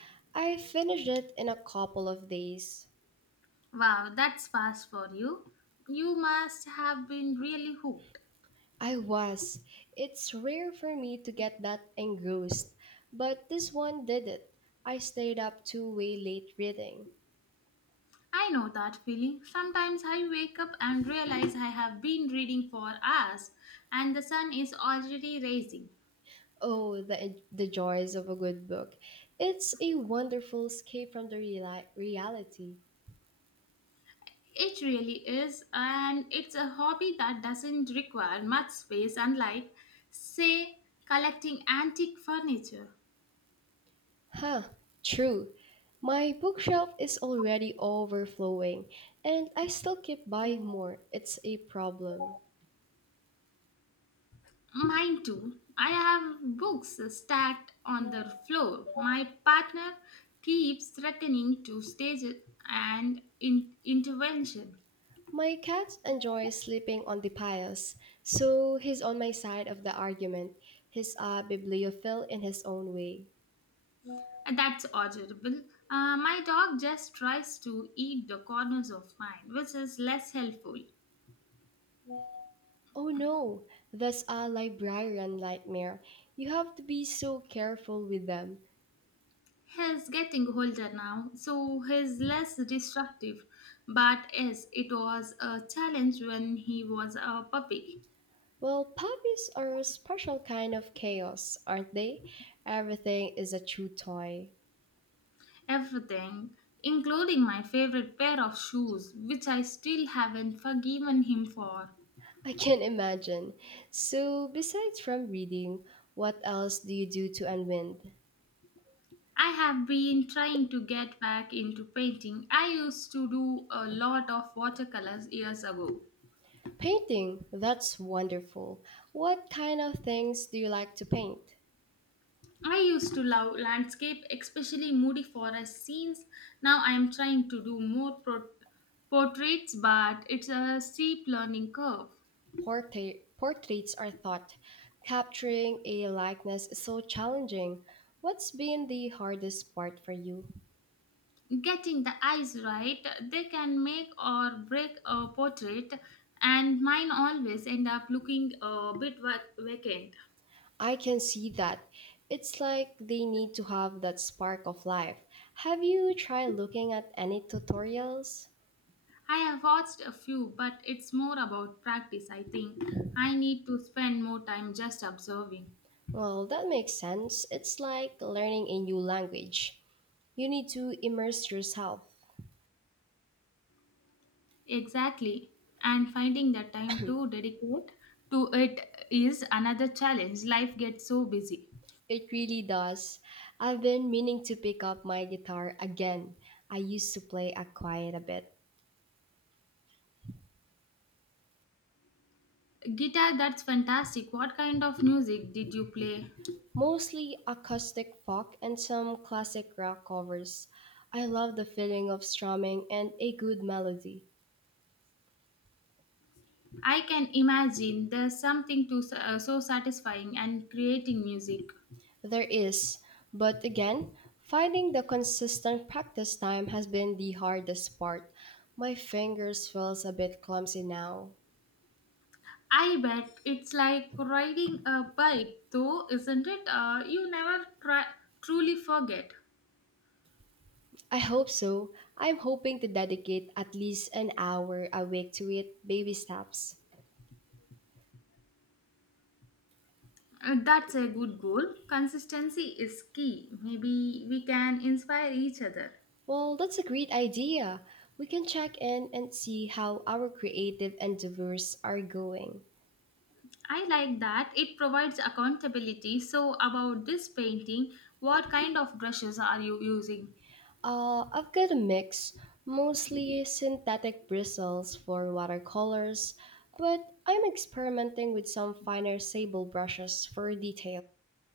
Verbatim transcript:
I finished it in a couple of days. Wow, that's fast for you. You must have been really hooked. I was. It's rare for me to get that engrossed, but this one did it. I stayed up too way late reading. I know that feeling. Sometimes I wake up and realize I have been reading for hours and the sun is already rising. Oh, the the joys of a good book. It's a wonderful escape from the reali- reality. It really is, and it's a hobby that doesn't require much space, unlike, say, collecting antique furniture. Huh, true. My bookshelf is already overflowing, and I still keep buying more. It's a problem. Mine too. I have books stacked on the floor. My partner keeps threatening to stage an in- intervention. My cat enjoys sleeping on the piles, so he's on my side of the argument. He's a bibliophile in his own way. And that's adorable. Uh, my dog just tries to eat the corners of mine, which is less helpful. Oh no, that's a librarian nightmare. You have to be so careful with them. He's getting older now, so he's less destructive. But yes, it was a challenge when he was a puppy. Well, puppies are a special kind of chaos, aren't they? Everything is a chew toy. Everything, including my favorite pair of shoes, which I still haven't forgiven him for. I can imagine. So, besides from reading, what else do you do to unwind? I have been trying to get back into painting. I used to do a lot of watercolors years ago. Painting, that's wonderful. What kind of things do you like to paint? I used to love landscape, especially moody forest scenes. Now I am trying to do more pro- portraits, but it's a steep learning curve. Portrait, portraits are thought. Capturing a likeness is so challenging. What's been the hardest part for you? Getting the eyes right, they can make or break a portrait, and mine always end up looking a bit va- vacant. I can see that. It's like they need to have that spark of life. Have you tried looking at any tutorials? I have watched a few, but it's more about practice, I think. I need to spend more time just observing. Well, that makes sense. It's like learning a new language. You need to immerse yourself. Exactly. And finding the time to dedicate to it is another challenge. Life gets so busy. It really does. I've been meaning to pick up my guitar again. I used to play a quiet a bit. Guitar, that's fantastic. What kind of music did you play? Mostly acoustic folk and some classic rock covers. I love the feeling of strumming and a good melody. I can imagine there's something to uh, so satisfying and creating music. There is, but again, finding the consistent practice time has been the hardest part. My fingers feels a bit clumsy now. I bet it's like riding a bike, though, isn't it? Uh, you never try, truly forget. I hope so. I'm hoping to dedicate at least an hour a week to it, baby steps. Uh, that's a good goal. Consistency is key. Maybe we can inspire each other. Well, that's a great idea. We can check in and see how our creative endeavors are going. I like that. It provides accountability. So, about this painting, what kind of brushes are you using? Uh, I've got a mix, mostly synthetic bristles for watercolors, but I'm experimenting with some finer sable brushes for detail.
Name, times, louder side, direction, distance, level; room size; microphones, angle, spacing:
voice 1, 0.0-2.8 8.8-14.4 14.8-17.1 26.3-32.8 44.3-44.7 45.0-45.5 46.0-52.3 65.3-73.3 82.9-88.6 92.2-92.3 98.6-104.5 112.2-118.0 126.8-131.4 142.7-143.1 143.4-150.5 160.8-168.5 172.9-173.1 176.1-179.7 180.4-182.0 186.9-187.1 192.1-198.4 200.2-200.3 206.8-214.2 222.2-231.3 241.1-246.7 256.3-262.6 270.8-281.0, right 2 dB, 30° right, 0.6 m, -34 dB
voice 2, 3.7-5.4 5.9-8.0 18.3-25.9 34.5-39.7 40.4-40.7 41.1-42.9 50.4-50.8 52.1-52.4 54.7-64.8 66.2-66.4 74.0-75.6 75.9-80.8 82.1-82.5 89.7-98.0 105.7-106.5 106.8-111.9 112.5-112.6 119.4-126.1 126.6-126.8 132.6-138.5 139.1-142.1 142.5-142.7 151.5-160.2 169.3-175.7 176.1-176.2 184.7-185.4 185.8-187.9 188.3-191.6 202.8-206.6 216.7-221.7 232.4-238.2 238.4-239.4 250.4-255.9 263.6-270.3 273.1-273.2, left 4 dB, 75° left, 0.7 m, -31 dB
11.0 x 10.5 x 2.8 m
head